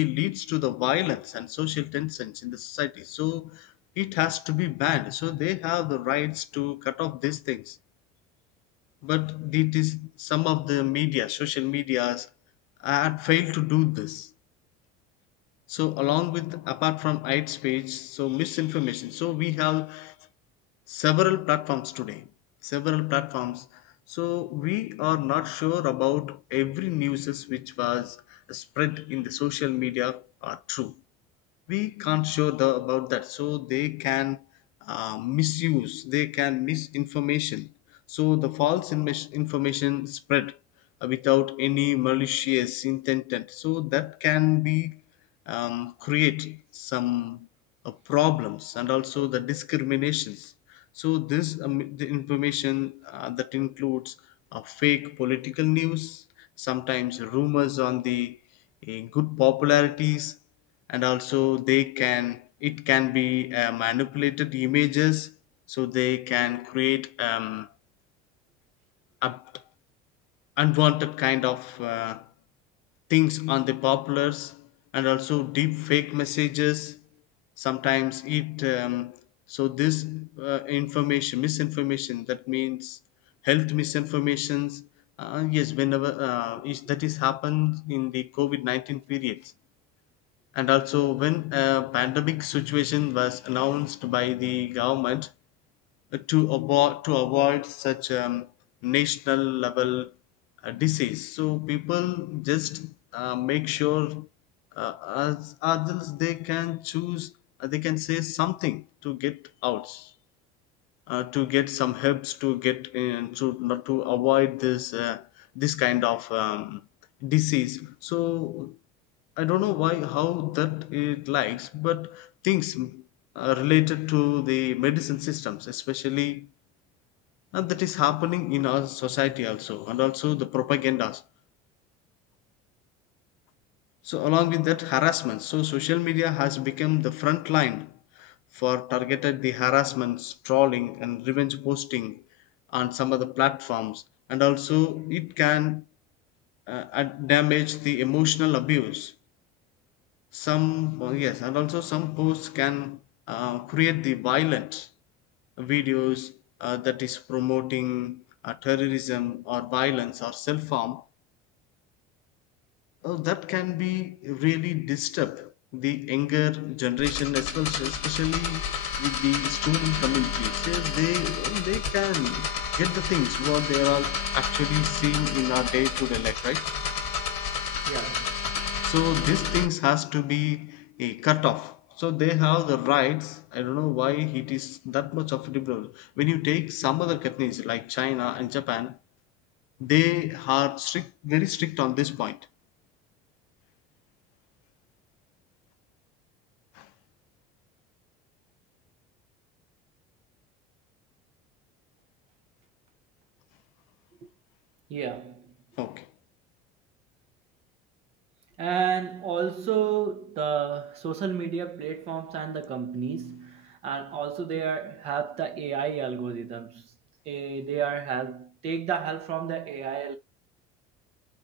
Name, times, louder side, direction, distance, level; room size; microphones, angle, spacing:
voice 1, 0.0-3.7 4.0-7.8 9.0-12.3 12.8-14.3 15.7-20.1 20.9-22.3 22.6-23.7 24.1-30.9 31.7-34.4 34.8-37.7 38.1-40.6 41.0-45.0 45.5-47.5 47.8-54.1 54.5-56.2 56.6-58.4 58.8-60.4 60.9-65.3 65.7-67.7 69.2-69.4 70.6-72.3 73.1-74.6 74.9-77.0 77.6-79.2 79.5-83.0 83.4-84.9 85.2-89.5 90.5-95.3 96.1-98.5 98.8-100.1 100.6-104.3 104.8-107.3 107.6-110.1 111.1-115.3 115.6-116.8 117.2-118.8 119.4-123.0 123.4-126.5 127.5-131.2 134.0-137.9 138.2-142.2 142.7-144.0 144.3-145.8 146.7-149.1 150.3-153.0 153.3-154.9 155.6-161.0 163.0-172.5 172.8-176.7 178.6-189.0 189.8-192.4 196.8-196.9 205.8-206.1, left 18 dB, 65° left, 0.5 m, -26 dB
sound 1, 167.0-179.7, left 6 dB, 40° left, 1.1 m, -30 dB
voice 2, 177.9-178.4 204.9-205.5 208.6-216.8 217.3-220.1, right 8 dB, 40° right, 0.9 m, -30 dB
4.2 x 2.7 x 3.7 m
cardioid pair, 175°, 16 cm